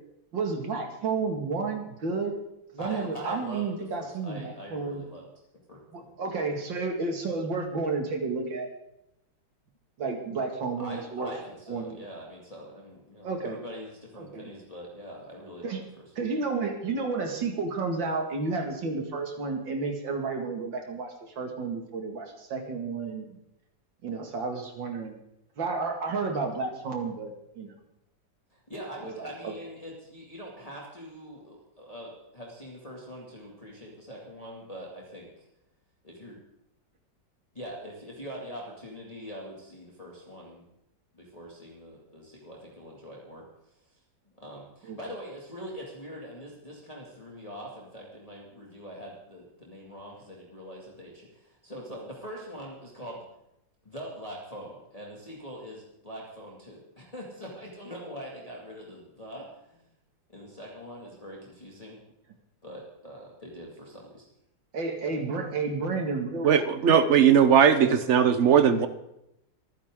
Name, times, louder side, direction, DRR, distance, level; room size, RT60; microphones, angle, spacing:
voice 1, 0.3-2.3 2.7-5.0 5.9-8.7 10.0-11.3 11.7-12.0 13.2-13.6 14.2-14.4 15.6-15.8 16.2-23.4 24.0-25.1 25.6-27.7 29.0-29.5 44.9-45.0 64.7-66.5 67.7-68.0, right 4 dB, 90° right, 3 dB, 2.7 m, -31 dB
voice 2, 2.8-5.3 5.7-6.1 10.8-16.1 28.5-35.4 36.0-36.4 37.5-40.7 41.1-43.5 44.4-53.2 53.8-59.9 60.3-62.0 62.6-64.3, equal, 20° left, -3 dB, 2.3 m, -43 dB
voice 3, 66.4-68.9, right 8 dB, 55° right, 12 dB, 0.9 m, -19 dB
23.5 x 10.5 x 3.7 m, 0.84 s
omnidirectional pair, 2.0 m